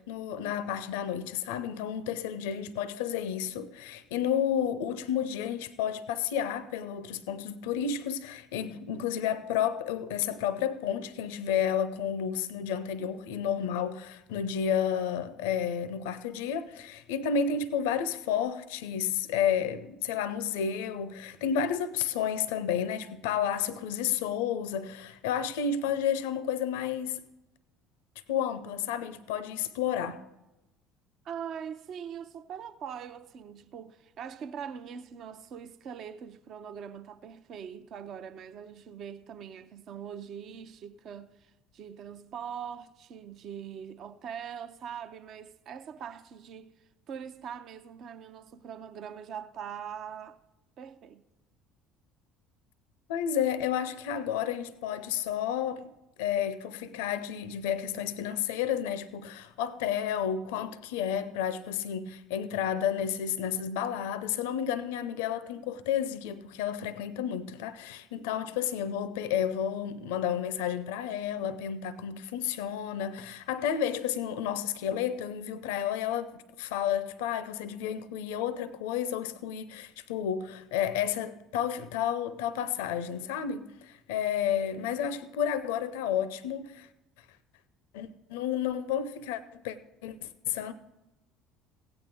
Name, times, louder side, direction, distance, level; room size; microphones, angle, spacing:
voice 1, 0.0-27.3 28.3-30.2 53.1-55.9 56.2-86.9 87.9-89.8 90.0-90.7, left 8 dB, 75° left, 0.5 m, -31 dB
voice 2, 31.2-46.7 47.1-50.4 50.8-51.2, right 8 dB, 55° right, 0.6 m, -42 dB
16.0 x 8.9 x 3.5 m
hypercardioid pair, 65°, 0 cm